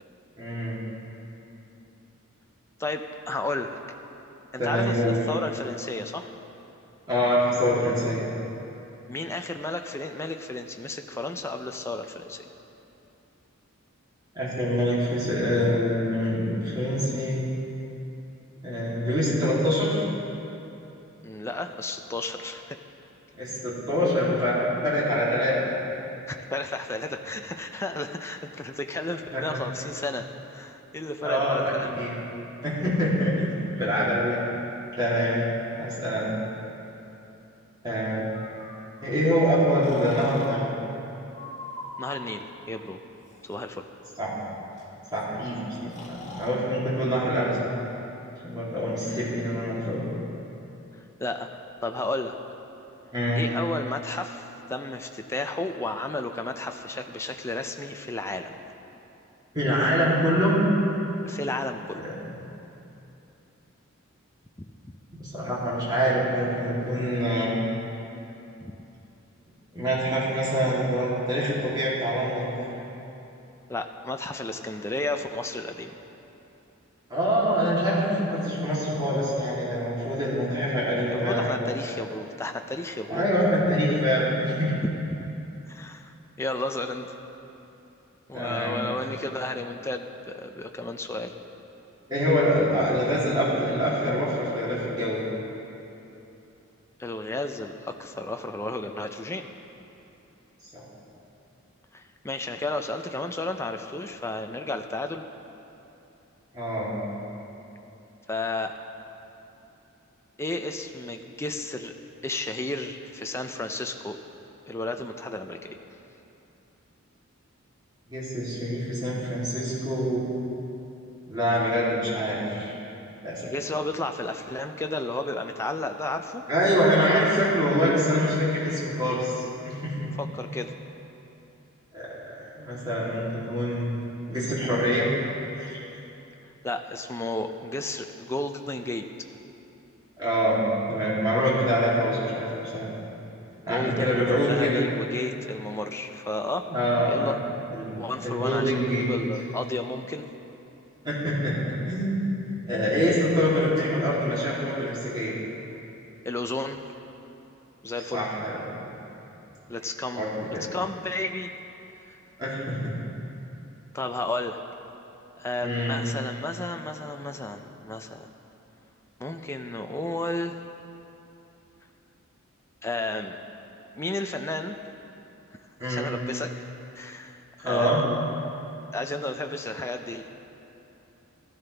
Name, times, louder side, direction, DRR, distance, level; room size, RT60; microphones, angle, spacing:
voice 1, 0.4-0.8 4.6-5.2 7.1-8.2 14.3-17.4 18.6-20.0 23.4-25.7 29.3-29.4 31.2-32.2 32.6-34.5 34.9-35.5 35.8-36.3 37.8-38.3 39.0-40.7 44.2-44.3 45.1-47.7 48.4-50.0 53.1-53.4 59.5-60.6 62.0-62.1 65.1-67.5 69.7-72.7 77.1-81.7 83.1-84.7 88.3-88.9 92.1-95.2 100.7-100.9 106.5-107.0 118.1-120.2 121.3-122.7 123.2-123.5 126.5-130.1 131.9-134.0 134.3-135.1 135.6-135.8 140.2-140.6 140.9-142.9 143.7-144.8 146.7-147.3 147.7-148.0 148.2-149.1 151.0-155.4 158.1-158.7 160.1-160.3 160.5-160.6 162.4-162.9 165.6-166.0 175.8-176.1 177.6-178.0, equal, 20° right, -8 dB, 3.0 m, -25 dB
voice 2, 2.8-3.8 4.5-6.3 9.1-12.5 21.2-22.8 26.3-31.9 42.0-43.0 43.4-43.8 49.0-49.9 51.2-51.5 51.8-52.4 53.3-58.6 61.3-62.0 68.6-68.7 73.7-75.9 81.1-83.3 85.2-85.3 85.7-87.1 88.3-91.4 97.0-99.5 101.9-105.2 108.3-108.7 110.4-111.9 112.2-114.2 114.7-115.8 123.4-126.4 130.2-130.7 136.6-139.1 143.6-146.6 147.1-147.4 148.0-150.3 156.3-156.8 157.8-158.3 159.7-160.2 160.7-161.5 162.1-162.2 163.9-164.6 165.4-168.3 169.2-170.6 172.8-173.4 174.0-174.8 175.8-176.5 177.0-178.0 178.9-180.3, left 2 dB, 15° left, 5 dB, 0.4 m, -32 dB
Breathing, 38.3-39.1 39.8-40.5 41.3-42.3 43.2-43.6 44.8-44.9 45.1-45.2 45.9-46.5, left 2 dB, 35° left, 1.5 m, -41 dB
15.5 x 12.5 x 3.4 m, 2.9 s
head